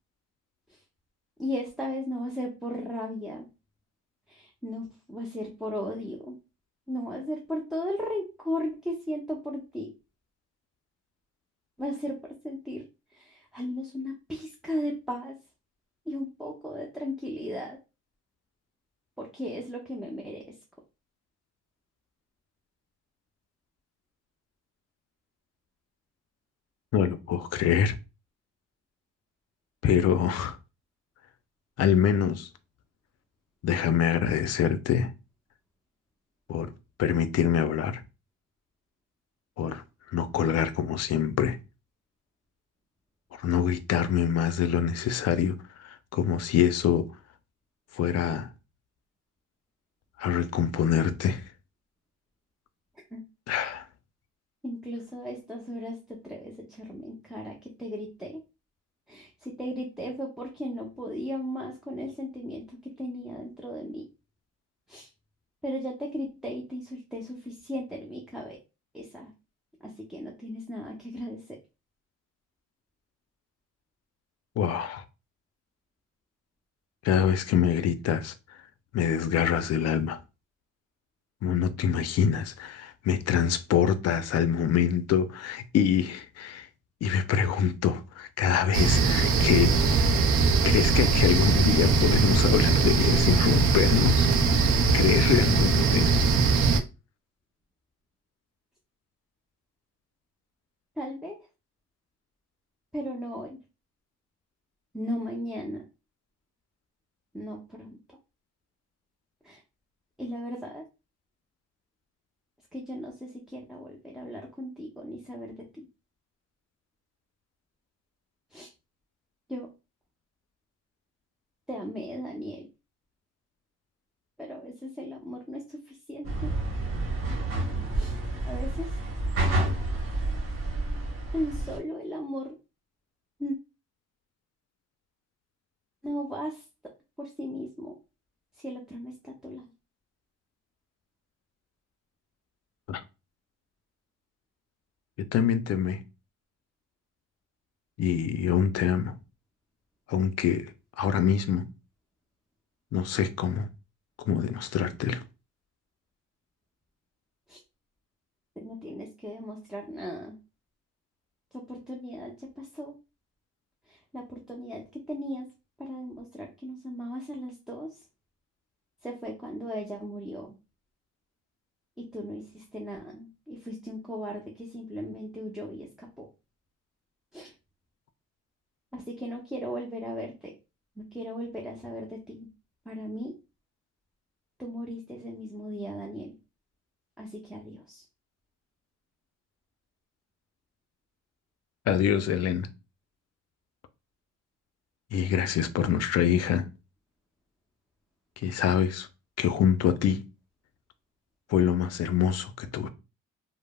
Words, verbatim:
Y esta vez no va a ser por rabia, no va a ser por odio, no va a ser por todo el rencor que siento por ti, va a ser por sentir al menos una pizca de paz y un poco de tranquilidad, porque es lo que me merezco. No lo puedo creer, pero al menos déjame agradecerte por permitirme hablar, por no colgar como siempre, por no gritarme más de lo necesario, como si eso fuera a recomponerte. Incluso a estas horas te atreves a echarme en cara que te grité. Si te grité fue porque no podía más con el sentimiento que tenía dentro de mí. Pero ya te grité y te insulté suficiente en mi cabeza, así que no tienes nada que agradecer. Wow. Cada vez que me gritas, me desgarras del alma. Como no te imaginas, me transportas al momento y, y me pregunto cada vez que crees que aquí algún día podemos hablar de ella sin rompernos. ¿Crees realmente? Tal vez, pero no hoy, no mañana, no pronto. Y la verdad es que yo no sé si quiera volver a hablar contigo ni saber de ti. Yo te amé, Daniel, pero a veces el amor no es suficiente. A veces tan solo el amor no basta por sí mismo si el otro no está a tu lado. Yo también te amé y aún te amo, aunque ahora mismo no sé cómo, cómo demostrártelo. No tienes que demostrar nada. Tu oportunidad ya pasó. La oportunidad que tenías para demostrar que nos amabas a las dos se fue cuando ella murió. Y tú no hiciste nada y fuiste un cobarde que simplemente huyó y escapó. Así que no quiero volver a verte, no quiero volver a saber de ti. Para mí, tú moriste ese mismo día, Daniel. Así que adiós. Adiós, Elena. Y gracias por nuestra hija, que sabes que junto a ti fue lo más hermoso que tuve.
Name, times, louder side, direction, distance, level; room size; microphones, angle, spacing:
voice 1, 1.4-3.5 4.3-6.4 6.9-9.9 11.8-12.8 13.1-15.4 16.1-17.8 19.2-20.4 53.1-53.2 53.6-53.7 54.6-58.4 59.1-64.0 64.9-65.1 65.6-68.6 68.9-69.3 69.8-71.6 81.9-82.0 101.0-101.4 102.9-103.6 104.9-105.8 107.3-108.0 109.4-109.6 110.2-110.8 112.7-115.9 118.5-118.7 119.5-119.7 121.7-122.7 124.4-126.5 127.9-128.2 128.4-129.0 131.3-132.6 133.4-133.5 136.0-136.9 137.2-137.9 138.6-139.7 157.5-157.6 158.6-160.4 161.5-162.9 163.9-165.5 165.8-168.0 169.0-170.5 172.0-176.3 177.3-177.5 178.9-180.5 181.0-182.5 182.9-183.3 184.6-186.3 187.2-188.0, equal, ahead, 0.6 m, -36 dB
voice 2, 26.9-28.0 29.8-30.6 31.8-32.5 33.6-35.1 36.5-36.7 37.0-38.0 39.6-39.8 40.1-41.6 43.3-47.1 47.9-48.5 50.2-51.4 53.5-53.9 74.6-75.0 77.0-78.6 78.9-80.2 81.4-86.7 87.0-90.0 90.6-94.3 94.9-96.1 142.9-143.0 145.3-146.0 148.0-149.2 150.1-150.7 151.0-151.7 152.9-153.7 154.3-155.2 191.9-192.7 195.1-196.7 198.4-199.1 199.4-200.2 201.5-202.9, left 8 dB, 55° left, 0.4 m, -25 dB
sound 1, 88.7-96.8, right 4 dB, 65° right, 0.5 m, -21 dB
Bridge Traffic Budapest, 126.2-131.8, right 2 dB, 45° right, 1.1 m, -29 dB
3.2 x 2.0 x 2.2 m
cardioid pair, 90°, 30 cm